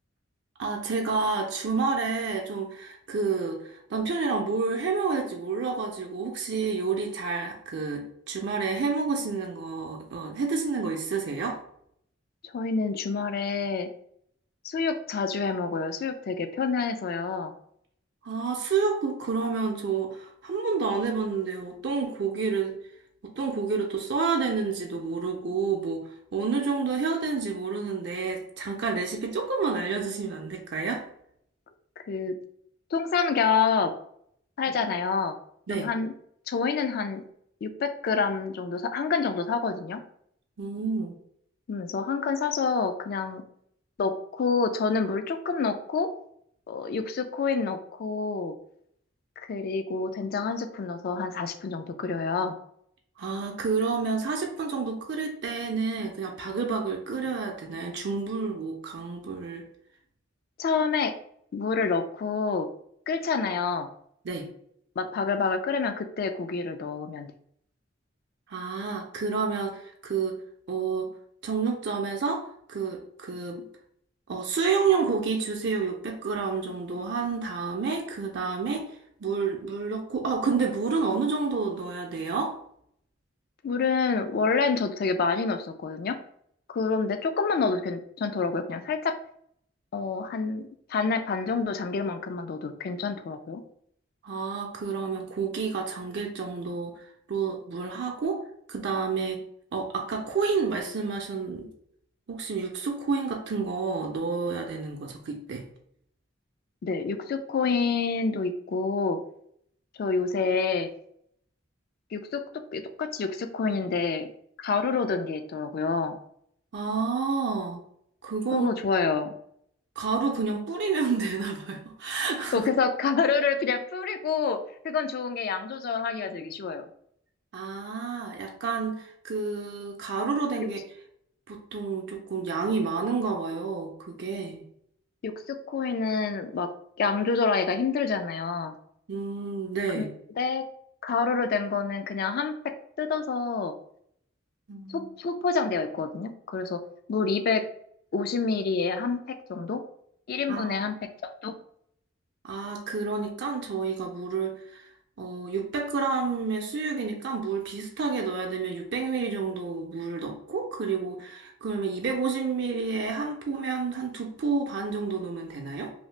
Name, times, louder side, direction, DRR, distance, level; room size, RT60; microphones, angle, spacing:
voice 1, 0.6-11.6 18.2-22.7 23.2-26.0 26.3-31.1 35.7-35.9 40.6-41.1 53.2-59.6 64.2-64.5 68.5-70.4 70.7-71.1 71.4-73.7 74.3-78.9 79.2-82.6 94.2-97.0 97.3-98.4 98.7-99.4 99.7-101.7 102.3-105.6 116.7-117.8 118.2-118.7 120.0-122.7 127.5-130.8 131.5-134.6 139.1-140.1 144.7-145.1 150.5-150.8 152.4-154.6 155.2-165.9, right 4 dB, 65° right, 2 dB, 0.5 m, -29 dB
voice 2, 12.4-13.9 14.6-17.5 32.0-32.3 32.9-33.9 34.6-35.4 35.7-36.1 36.5-37.2 37.6-40.0 41.7-43.4 44.0-46.1 46.7-48.5 49.5-52.5 60.6-61.1 61.5-62.7 63.1-63.9 65.0-67.3 83.6-86.2 86.7-89.1 89.9-93.6 106.8-109.2 110.0-110.9 112.1-112.4 112.7-114.3 114.6-116.2 118.5-119.3 122.5-126.8 135.2-136.7 137.0-138.7 139.9-140.1 140.4-140.7 141.0-142.5 143.0-143.7 144.9-146.8 147.1-147.6 148.1-149.8 150.3-151.0 151.2-151.6, left 5 dB, 55° left, 8 dB, 0.3 m, -27 dB
2.8 x 2.6 x 3.2 m, 0.68 s
head